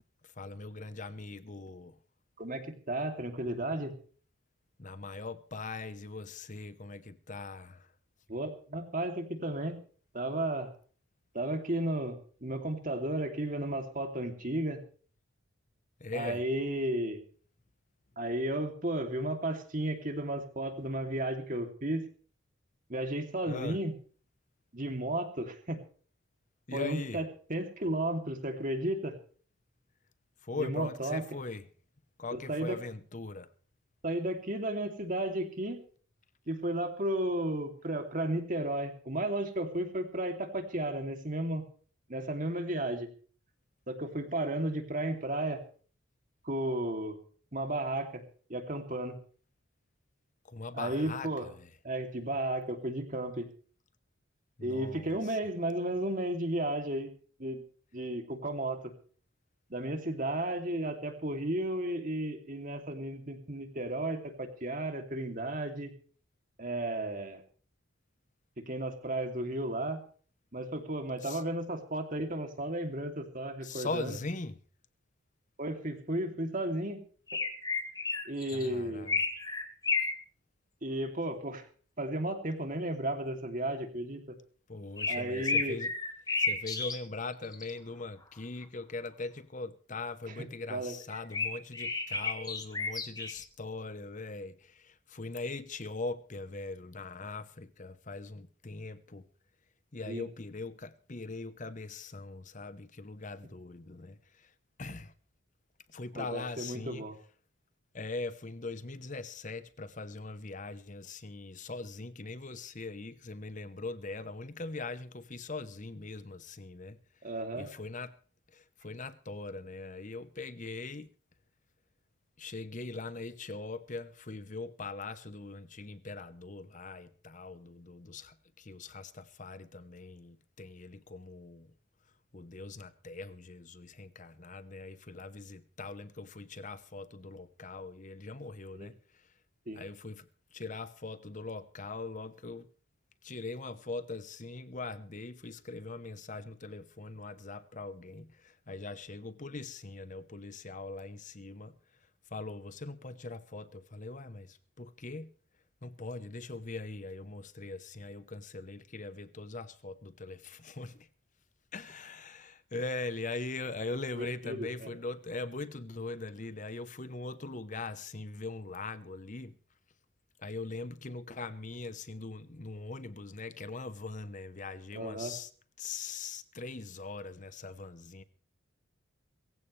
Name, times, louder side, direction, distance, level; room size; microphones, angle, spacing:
voice 1, 0.4-2.0 4.8-7.9 16.0-16.4 23.5-23.8 26.7-27.2 30.4-31.7 32.2-33.5 50.5-51.7 54.6-55.4 71.2-71.4 73.6-74.6 78.5-79.2 84.7-85.9 86.4-99.3 99.9-104.5 104.8-105.1 105.9-107.1 107.9-117.0 117.6-118.1 118.5-121.1 122.4-131.7 132.3-139.0 139.7-140.3 140.5-142.7 143.2-151.7 152.3-155.3 155.8-161.1 161.7-169.6 170.4-175.5 175.8-178.2, left 3 dB, 35° left, 0.9 m, -41 dB
voice 2, 2.4-3.9 8.3-9.8 10.1-10.7 11.3-14.8 16.1-17.2 18.2-22.0 22.9-23.9 24.7-25.8 26.7-27.2 27.5-29.1 30.5-31.2 32.3-32.8 34.0-35.8 36.5-41.6 42.1-43.1 43.9-45.6 46.4-47.2 47.5-48.2 48.5-49.1 50.7-51.5 51.8-53.5 54.6-57.1 57.4-57.6 57.9-58.8 59.7-65.9 66.6-67.4 68.7-70.0 70.5-74.2 75.6-77.0 77.3-77.4 78.3-79.1 80.8-81.6 82.0-84.2 85.1-85.8 90.3-90.4 90.7-90.9 100.1-100.2 106.1-107.1 117.2-117.7 138.7-138.9 139.7-139.8 164.2-164.9 174.9-175.3, right 1 dB, 40° right, 2.8 m, -33 dB
sound 1, 77.3-78.7 79.1-80.1 85.0-87.0 87.4-87.7 91.1-93.5, left 4 dB, 20° left, 1.7 m, -32 dB
22.0 x 15.5 x 3.3 m
head